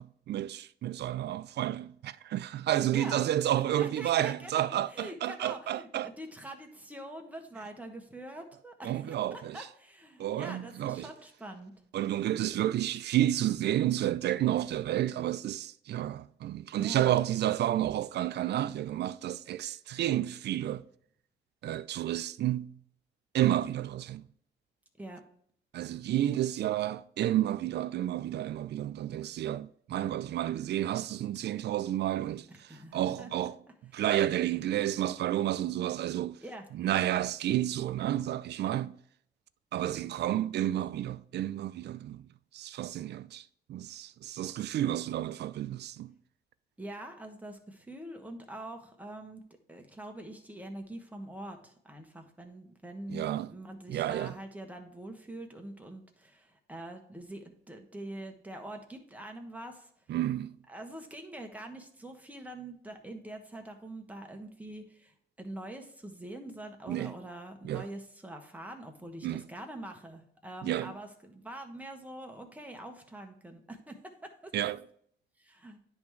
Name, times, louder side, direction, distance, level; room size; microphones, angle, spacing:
voice 1, 0.0-6.1 8.8-9.6 10.2-11.1 11.9-20.8 21.6-22.7 23.3-24.3 25.7-32.5 32.9-33.6 33.8-36.4 36.7-39.0 39.7-42.3 42.5-43.4 43.7-46.1 53.1-53.5 53.9-54.3 60.1-60.5 66.9-67.1 67.6-67.9 69.2-69.4 70.6-70.9 74.5-74.8, right 12 dB, 60° right, 0.4 m, -31 dB
voice 2, 2.9-3.3 3.7-11.7 16.8-17.1 25.0-25.2 32.7-33.3 36.4-36.6 46.8-49.4 49.7-59.9 60.7-74.5 75.4-75.8, right 1 dB, 5° right, 1.2 m, -44 dB
10.5 x 3.5 x 3.1 m
cardioid pair, 90°, 20 cm